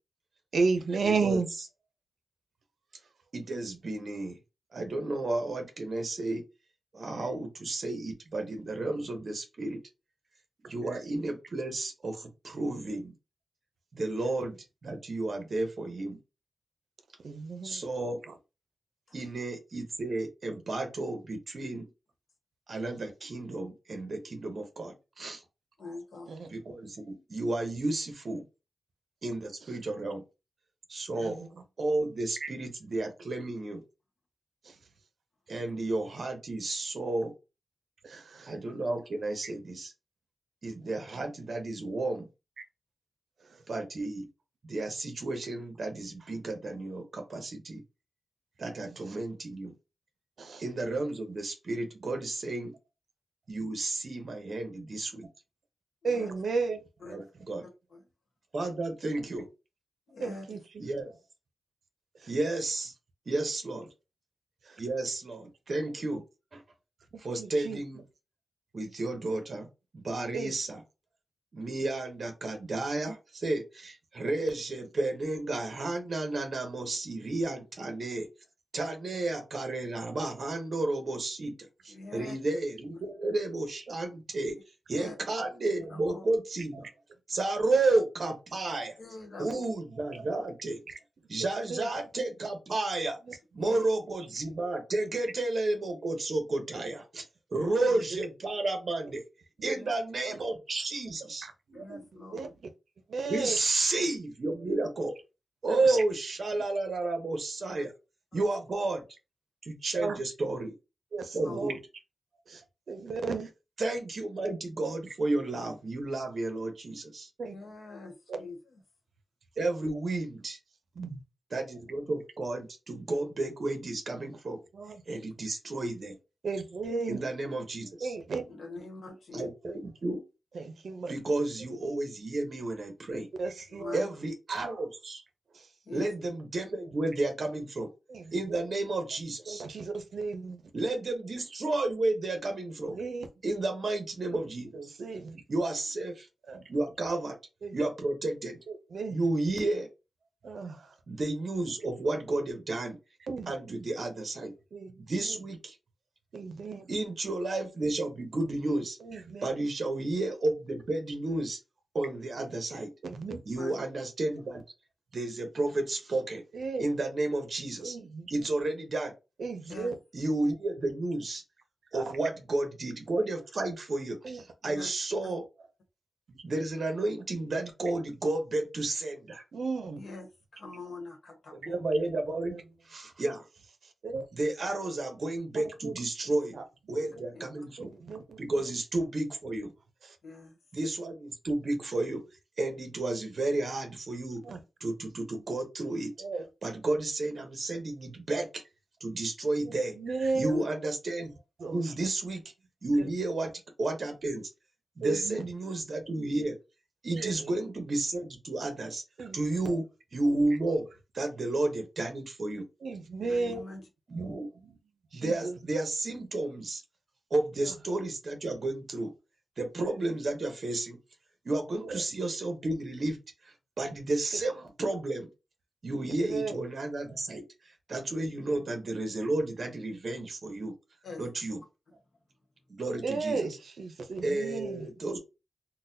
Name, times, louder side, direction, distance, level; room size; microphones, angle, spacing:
voice 1, 0.5-1.5 10.9-11.0 17.2-17.8 26.3-26.5 31.2-31.6 32.4-32.5 34.6-34.8 38.0-38.5 39.4-39.5 41.1-41.2 43.4-43.6 48.8-49.2 50.4-50.6 56.0-56.8 59.1-59.3 60.2-60.9 62.1-62.3 64.6-64.8 67.4-67.8 70.3-70.5 79.1-79.2 91.4-91.9 93.3-93.4 97.9-98.2 99.0-99.1 100.2-100.4 101.4-102.5 103.1-103.6 105.7-106.0 109.9-110.2 111.1-111.7 112.5-113.5 117.4-117.5 118.3-118.4 121.0-121.1 124.7-125.0 126.4-127.2 128.0-128.5 130.5-131.1 133.4-134.0 135.5-135.7 138.1-138.6 139.5-140.6 142.9-143.3 144.7-145.4 146.5-146.7 147.6-147.8 148.7-149.3 150.4-150.9 153.3-153.5 154.7-155.4 156.3-156.9 159.0-159.5 163.0-163.4 166.5-166.8 167.8-168.5 169.4-169.9 171.9-172.0 174.2-174.4 176.3-176.4 179.5-180.0 182.5-182.6 183.8-184.3 185.5-185.9 186.5-186.6 187.8-188.4 190.0-190.2 194.4-194.6 196.2-196.5 199.6-200.5 201.6-201.9 202.9-203.1 205.0-205.5 207.1-207.5 209.2-209.4 212.8-213.6 214.4-214.8 215.1-215.6 217.6-217.7 221.8-222.0 226.1-226.6 233.0-234.9, right 4 dB, 75° right, 0.6 m, -34 dB
voice 2, 1.0-1.4 3.3-4.4 4.7-6.4 6.9-9.8 10.6-13.1 13.9-16.2 17.6-18.2 19.1-21.9 22.7-25.4 26.5-28.4 29.2-30.2 30.9-31.4 31.8-33.8 35.5-37.3 38.4-39.9 40.6-42.3 43.7-44.3 44.6-47.8 48.6-49.7 50.6-52.8 53.5-55.3 57.1-57.6 58.5-59.5 60.8-61.1 62.3-62.9 63.3-63.9 64.8-66.2 66.5-66.6 67.2-68.0 68.7-69.7 69.9-70.8 71.5-78.3 78.7-81.5 81.8-84.6 84.9-86.9 87.3-88.9 89.4-90.8 91.3-93.2 93.5-97.2 97.5-99.2 99.6-101.5 103.3-105.2 105.6-107.9 108.3-109.0 109.6-110.7 111.3-111.8 113.8-117.3 119.6-120.6 121.5-124.6 125.1-126.2 127.1-128.1 129.3-130.2 131.1-133.3 133.9-135.2 135.9-137.9 138.3-139.6 140.7-142.9 143.4-144.9 145.5-146.3 146.7-147.4 147.7-148.6 149.1-149.9 151.1-153.0 153.5-154.5 155.0-155.8 156.9-159.0 159.4-161.6 161.9-162.9 163.5-164.6 165.1-166.4 166.8-168.0 168.3-169.1 170.1-171.4 171.9-175.4 176.4-179.4 181.5-182.6 182.9-183.4 184.3-186.6 186.9-187.9 188.4-189.7 190.7-192.2 192.6-194.4 194.8-196.1 196.6-198.6 199.0-199.9 200.3-201.3 201.7-202.4 202.8-203.5 203.8-204.4 205.0-206.6 207.0-209.0 209.3-209.8 210.1-210.8 211.1-212.6 214.1-214.5 215.1-216.8 217.3-219.1 219.6-221.0 221.4-223.2 223.4-225.3 225.8-230.7 231.2-231.6 232.7-233.5 234.2-235.2, right 2 dB, 50° right, 0.8 m, -32 dB
voice 3, 25.8-26.4 56.0-56.3 57.0-57.2 57.6-58.1 60.1-60.6 81.9-82.3 82.9-83.0 85.0-85.1 85.7-86.2 89.0-89.6 93.6-93.8 97.6-97.8 99.6-99.9 101.7-102.5 107.7-107.8 108.3-108.4 111.4-111.6 117.5-118.8 125.2-125.3 128.5-129.5 133.8-134.1 135.8-136.1 163.5-163.7 169.7-170.0 174.6-174.9 175.2-175.3 179.9-180.3 180.5-181.7 186.4-186.5 187.0-187.4 188.5-188.6 190.2-190.6 200.5-200.6 213.2-213.9 231.0-231.2, left 3 dB, 70° left, 1.1 m, -44 dB
3.9 x 2.2 x 2.7 m
wide cardioid pair, 155°, 0 cm